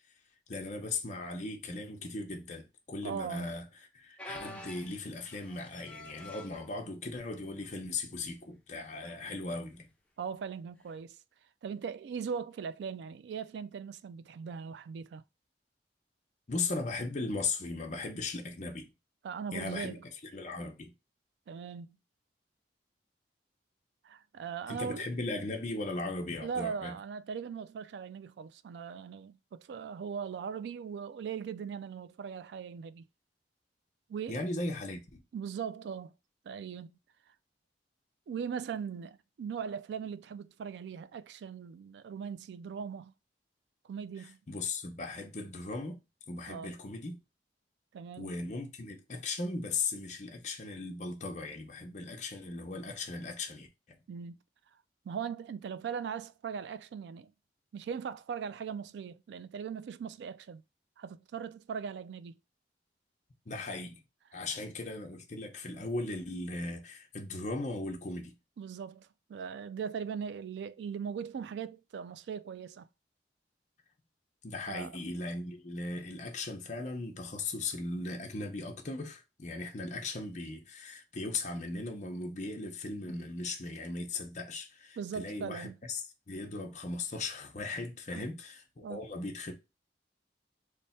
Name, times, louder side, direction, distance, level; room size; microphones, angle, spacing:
voice 1, 0.5-3.6 3.9-9.9 16.5-18.9 19.5-20.0 20.3-20.9 24.7-27.0 34.3-35.2 44.5-46.0 46.3-47.2 48.2-53.7 63.5-64.0 64.3-68.3 74.4-89.5, left 3 dB, 45° left, 0.7 m, -38 dB
voice 2, 3.0-3.5 10.2-11.2 11.6-15.2 19.2-20.0 21.5-22.0 24.0-25.1 26.4-33.0 34.1-34.4 35.3-36.1 36.4-37.0 38.3-43.1 43.9-44.4 46.5-46.7 47.9-48.4 54.1-54.4 55.1-57.3 57.7-60.6 61.0-62.4 64.4-64.5 68.6-72.9 74.7-75.0 85.0-85.8 88.1-88.3 88.8-89.1, right 6 dB, 70° right, 0.3 m, -39 dB
sound 1, 4.2-6.7 7.4-7.7 8.0-8.1 9.0-9.3 10.9-11.0, left 1 dB, 5° left, 0.5 m, -48 dB
3.3 x 2.1 x 4.0 m
head